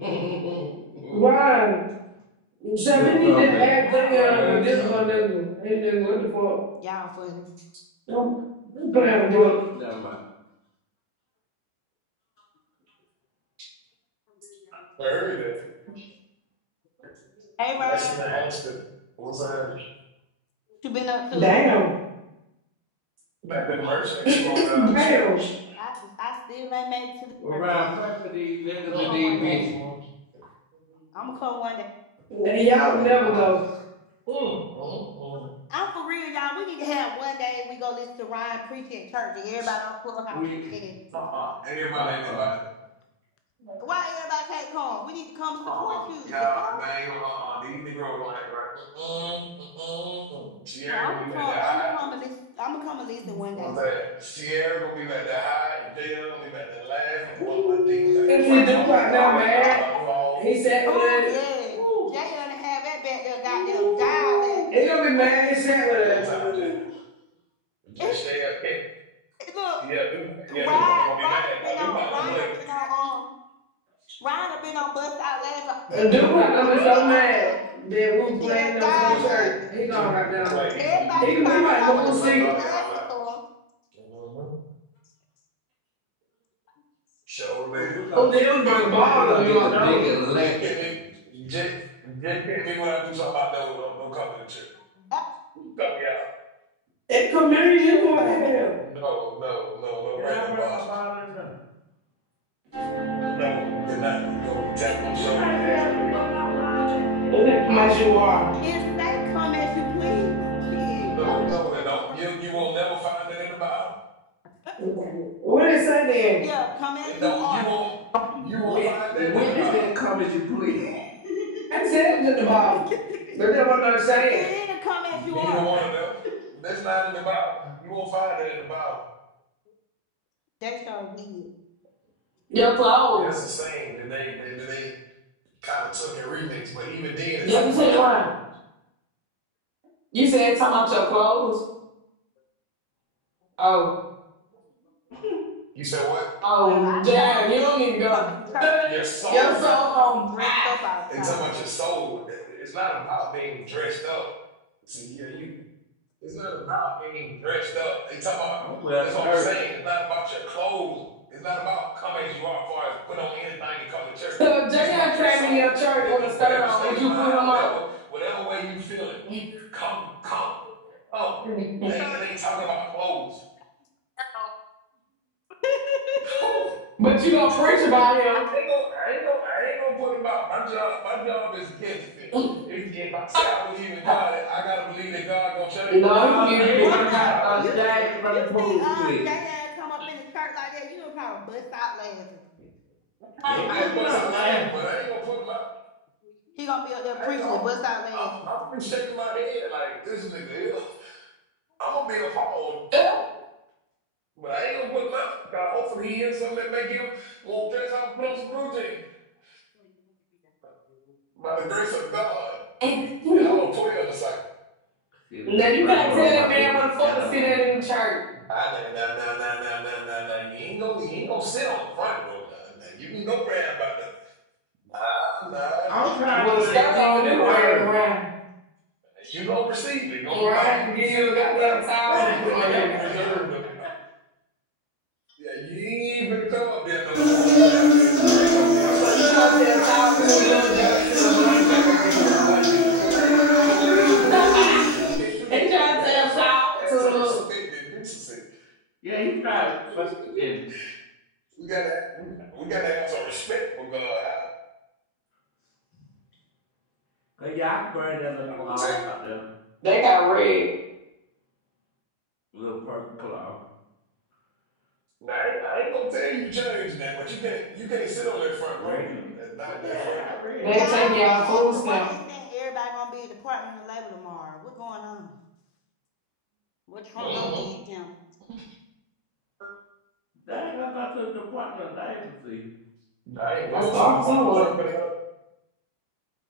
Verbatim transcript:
Why? So we need to add that on this one and then what the fuck? Y'all funny. Don't play with it. Never mind. I heard it. Hey, Ryan. That's the answer. What's that? You been up to? Damn. Back in mercy. Damn. I, I still ain't made it to the Ryan, pray for these niggas and these bitches. I'm gonna come one day. And y'all never go. Mm, mm, mm. I'm for real, y'all. We need to have one day we go listen to Ryan preaching in church and everybody on Clubhouse. Uh-uh. Everybody, everybody. Why everybody can't come? We need to come support uh, you. Yeah, man, uh-uh. These niggas like right. Mm-hmm. Sierra gonna be like that high. I'm gonna come and listen one day. What's that? Sierra gonna be like that high, and Jada gonna be like that laugh, and one of the things like that. He do right now, man. He said, oh, yeah. Jada gonna have that back there, goddamn dial. He gonna be mad. He said, just stay up here. Look, yeah, yeah, Ryan been on, Ryan been on, Ryan been on bust out last. The dude gonna be so mad that we playing them on shirt. He gonna right down. Everybody he might go to see. Show me. Oh, they was gonna ball on you. Just, just hit me when I do something about those. Don't come to the church. Come me out. It community, you go ahead. No, no, no, no. Right no, no, you're not. You go check on something. As you are. If they come as you please. No, no, they don't. You, you will never find it in the Bible. What did it say then? Yeah, come as you are. You won't, you won't find it in the Bible. When did come as you please? I said it in the Bible. But that's what I'm saying. It didn't come as you are. Neither one of them. That's not in the Bible. You won't find it in the Bible. That's so weird. Your clothes. That's the same. That they, that they kind of took a remix, but even then. Let me tell you why. You said talking about your clothes. Oh. You said what? Oh, damn, you don't need to go. Your soul. Your soul. It's about your soul. It's not about being dressed up. See, yeah, you. It's not about being dressed up. They talk about, well, that's what I'm saying. It's not about your clothes. It's not about come as you are, as far as put on anything and come to church. So just not training your church on the skirt on. Would you put them on? Whatever way you feel it, you come, come. Oh, they, they ain't talking about clothes. But you gonna preach about him. I ain't gonna, I ain't gonna, I ain't gonna put him out. My job, my job is to get fit. If, if I say I believe in God, I gotta believe that God gonna change. No, you can't believe in God. You see, um, Dad come up in the church like that, you would probably bust out laughing. I ain't bust out laughing, but I ain't gonna put him out. He gonna be up there preaching and bust out laughing. I'm gonna be shaking my head like this nigga. I'm gonna be appalled. But I ain't gonna put him out. God, hopefully he hears something that make him won't dress out and put on some routine. By the grace of God. And I'm gonna put it on the side. Now you gotta tell that man what the fuck to sit there in the church. I know, no, no, no, no, no, no, no. You ain't gonna, you ain't gonna sit on the front row. You can go grab about that. Nah, nah. I'm trying to start on this way around. You gonna receive it. Go right. You got that time. Yeah, you ain't even come up there. No They trying to tell South to yeah, he tried. We gotta, we gotta have some respect for God. Cause y'all burn that little claw out there. They got red. Little purple claw. Now, I ain't gonna tell you to change that, but you can't you can't sit on that front row. That's not that front. They take y'all full step. Everybody gonna be at the Department of Labor tomorrow. What's going on? What Trump gonna need them? They ain't gonna go to the Department of Labor, see. I ain't gonna go to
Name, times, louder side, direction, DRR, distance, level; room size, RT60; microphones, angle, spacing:
voice 1, 0.0-1.2 2.9-3.7 4.1-5.2 8.9-10.2 27.4-29.6 32.9-33.4 40.3-40.7 41.9-42.4 57.4-60.1 61.7-62.1 63.5-64.7 66.0-66.8 75.9-77.4 87.7-88.7 89.1-90.5 100.2-101.5 105.2-107.3 107.7-107.9 108.4-108.5 118.7-122.1 125.7-125.8 145.1-145.4 158.6-159.4 186.2-189.2 193.5-194.6 215.3-216.7 217.0-217.8 225.9-227.9 232.1-232.3 232.7-232.8 244.7-245.2 249.0-250.0 250.4-250.6 257.4-259.4 262.5-263.5 268.8-269.2 269.7-270.7 280.5-282.6, left 2 dB, 35° left, -8 dB, 2.0 m, -26 dB
voice 2, 1.1-1.9 2.6-6.6 8.1-8.3 8.7-9.6 21.3-21.9 24.3-25.4 32.3-33.6 43.6-43.8 53.2-53.3 58.3-59.8 60.4-61.3 64.2-64.3 64.7-66.2 75.9-77.5 77.9-80.6 81.2-82.4 88.2-90.0 97.1-98.7 107.3-108.5 114.8-116.4 121.7-122.8 123.3-124.5 132.5-133.3 137.4-138.2 140.1-141.5 143.6-143.9 146.4-148.2 148.6-148.9 149.3-150.8 164.4-167.8 169.3-169.4 171.4-171.9 177.0-178.4 182.3-182.7 184.0-184.1 185.9-186.9 202.9-203.2 212.8-213.6 215.4-218.2 226.3-228.2 230.3-233.5 239.0-241.6 244.0-244.8 245.5-247.4 259.8-260.7 270.6-272.1 283.7-284.6, right 1 dB, 55° right, -8 dB, 3.8 m, -20 dB
voice 3, 3.1-5.1 6.8-7.5 14.4-14.6 17.6-18.2 20.7-21.6 25.8-25.9 26.2-28.0 29.1-29.7 31.1-31.9 35.7-40.4 40.7-40.9 43.8-46.8 50.9-52.3 52.6-53.8 60.9-61.8 62.1-64.9 65.2-65.9 68.0-68.1 69.5-69.9 70.5-73.3 74.2-77.5 78.2-79.7 80.5-80.6 80.8-82.8 83.1-83.4 95.0-95.2 97.8-98.5 108.6-111.8 112.5-112.6 116.4-117.7 118.3-118.5 122.7-123.4 124.1-125.7 130.6-131.5 146.6-147.8 148.1-148.7 149.2-151.5 172.0-172.2 174.2-174.5 175.6-176.8 177.9-178.4 186.8-187.8 188.3-192.3 193.7-193.8 196.2-198.3 270.7-275.3 276.9-278.1, left 6 dB, 80° left, 4 dB, 2.9 m, -29 dB
voice 4, 15.0-15.6 16.0-16.1 17.4-17.5 17.8-18.7 19.2-19.7 23.4-25.5 28.9-30.0 30.9-31.0 34.3-35.5 41.1-42.6 45.7-51.9 53.5-58.3 58.7-60.4 65.8-66.7 67.9-68.8 69.8-72.5 78.8-79.2 79.7-80.1 80.4-81.2 81.7-83.1 84.0-84.5 87.3-88.1 88.8-89.2 90.3-91.7 92.0-94.7 95.6-96.3 98.3-100.9 103.3-106.1 111.1-113.9 117.0-117.9 118.5-119.9 123.5-123.6 125.1-126.2 126.6-129.0 133.1-134.9 135.6-138.3 145.8-146.2 148.9-149.7 151.1-154.3 154.9-155.5 156.2-158.6 159.0-164.4 164.8-167.8 168.1-169.2 169.7-170.5 171.1-171.4 171.9-173.4 176.2-176.6 177.5-177.9 178.5-182.3 182.7-186.0 186.5-187.6 187.9-188.1 193.4-195.7 197.2-197.6 198.1-201.3 201.8-202.8 204.4-209.0 211.4-212.6 213.3-214.4 218.5-224.1 224.9-227.7 229.2-231.8 232.1-232.6 232.9-233.9 235.4-239.2 240.1-246.4 246.8-248.4 249.9-251.0 251.6-254.5 258.5-259.0 265.2-270.2 277.2-277.7 278.5-278.6 279.6-279.7 280.5-280.6 283.3-285.1, right 2 dB, 75° right, -4 dB, 3.3 m, -29 dB
sound 1, 102.7-111.5, right 2 dB, 15° right, 0.6 m, -27 dB
sound 2, 237.1-245.1, equal, 10° left, 1.3 m, -18 dB
8.1 x 4.7 x 3.9 m, 0.85 s
omnidirectional pair, 5.7 m